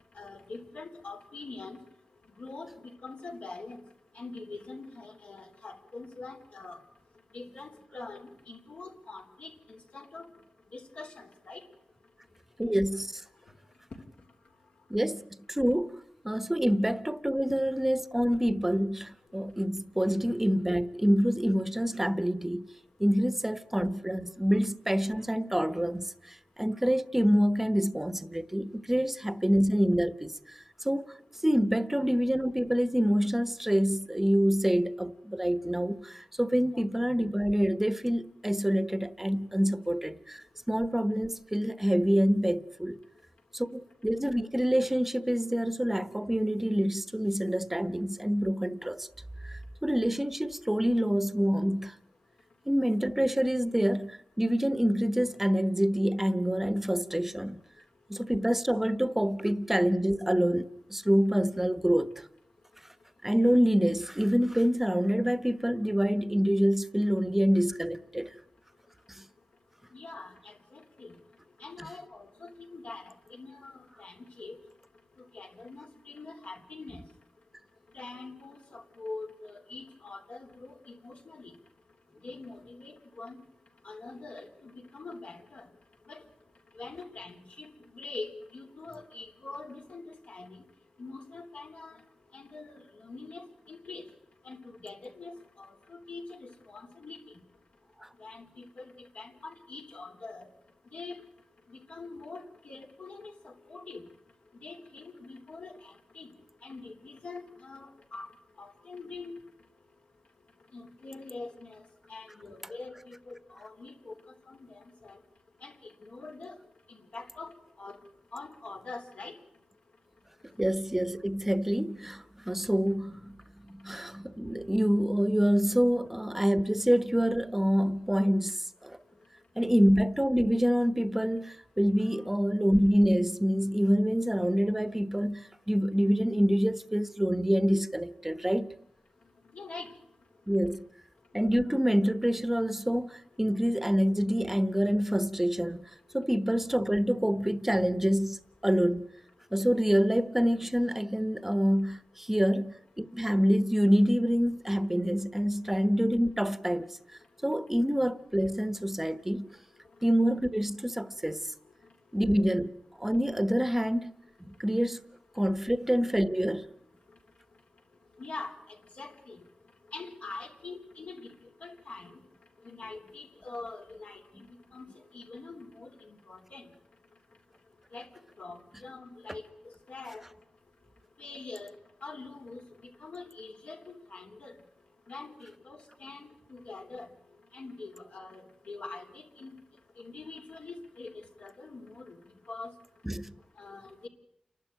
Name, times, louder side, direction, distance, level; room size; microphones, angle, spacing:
voice 1, 0.2-1.8 2.4-3.8 4.2-6.8 7.3-10.3 10.7-11.6 36.7-36.8 69.9-71.2 71.6-74.6 75.3-77.0 77.9-81.5 82.2-83.4 83.8-85.7 86.1-86.2 86.8-90.6 91.0-92.0 92.3-94.0 94.4-95.3 95.6-97.2 98.2-100.5 100.9-101.2 101.7-104.0 104.6-106.3 106.6-108.3 108.6-109.4 110.7-111.8 112.1-114.1 114.5-115.2 115.6-116.6 116.9-118.0 118.3-119.4 132.1-132.3 139.5-139.9 168.2-169.4 169.9-171.4 171.6-172.2 172.6-174.9 175.1-176.7 177.9-178.1 178.4-180.2 181.2-181.7 182.0-182.6 183.0-184.5 185.1-187.1 187.5-189.6 190.0-192.2 192.5-192.7 193.6-194.1, left 3 dB, 70° left, 3.6 m, -44 dB
voice 2, 12.6-13.2 14.9-16.0 16.2-22.6 23.0-30.6 30.8-31.1 31.4-43.0 43.5-49.1 49.4-52.0 52.7-57.6 58.1-62.1 63.2-68.3 69.1-69.2 120.6-123.4 123.7-129.0 129.6-138.7 140.5-140.9 141.3-145.8 146.1-149.1 149.5-156.9 157.4-159.5 160.0-161.5 162.1-162.7 163.0-164.1 164.4-165.0 165.4-166.7 193.0-193.3, equal, 10° right, 1.1 m, -27 dB
29.5 x 12.0 x 9.2 m
wide cardioid pair, 85°, 3 cm